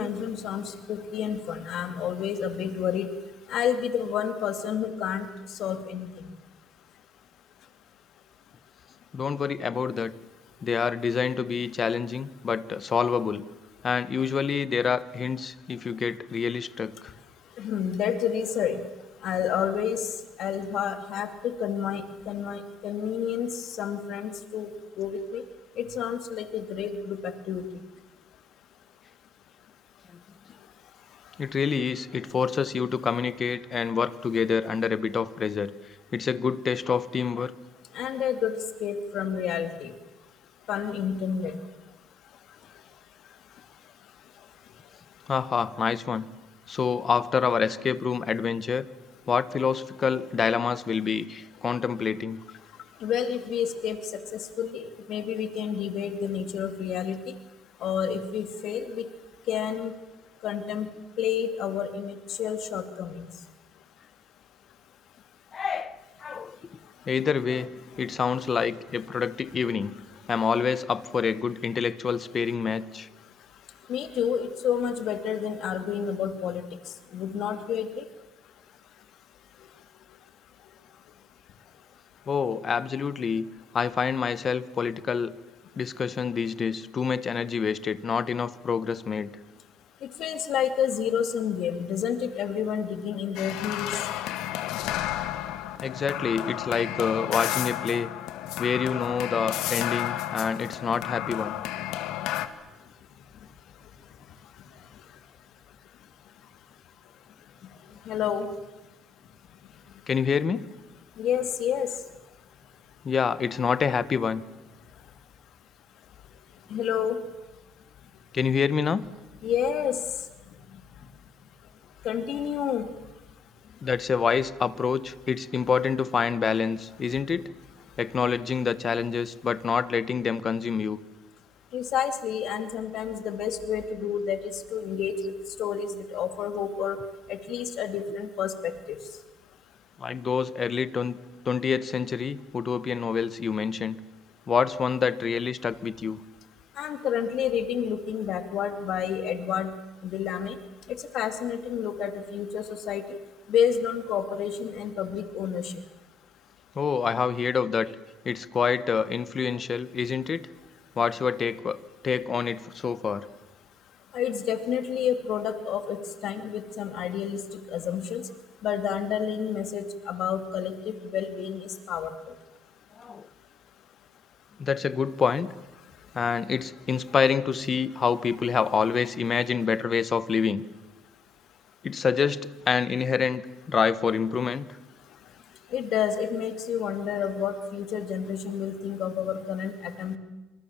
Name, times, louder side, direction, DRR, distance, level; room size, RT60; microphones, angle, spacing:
voice 1, 0.0-3.1 3.5-5.3 5.6-6.3 17.6-18.8 19.2-20.1 20.4-24.7 25.0-25.4 25.8-27.6 37.9-38.5 38.8-39.9 40.7-41.5 53.0-57.2 57.8-59.1 59.5-59.9 60.4-60.9 61.2-63.3 73.9-76.6 77.1-78.0 90.2-93.9 108.1-108.5 111.2-111.9 116.7-117.2 119.4-120.0 122.0-122.9 131.7-134.4 134.7-135.3 135.6-137.0 137.3-139.0 146.8-149.7 150.0-150.5 151.1-153.0 153.5-155.7 164.1-167.4 167.7-168.2 168.6-172.1 185.7-190.2, left 8 dB, 60° left, 9 dB, 2.7 m, -29 dB
voice 2, 9.1-10.1 10.6-13.5 13.8-17.1 31.4-35.7 36.1-37.5 45.3-46.3 46.7-48.9 49.3-52.4 65.5-66.8 67.1-69.9 70.3-73.1 82.3-83.5 83.7-85.3 85.8-89.4 95.8-98.1 98.6-101.6 110.1-110.6 113.0-114.4 118.3-119.0 123.8-127.5 128.0-131.0 140.0-141.2 141.4-144.0 144.5-146.2 156.7-157.9 158.2-160.5 160.9-161.8 162.0-163.3 171.4-171.6 173.0-173.3 174.6-175.5 176.1-180.6 181.8-183.4 183.7-184.8, left 6 dB, 35° left, 16 dB, 1.4 m, -27 dB
sound 1, 93.4-102.5, left 13 dB, 85° left, 1.9 m, -32 dB
28.0 x 26.5 x 7.4 m, 1.1 s
cardioid pair, 140°, 0 cm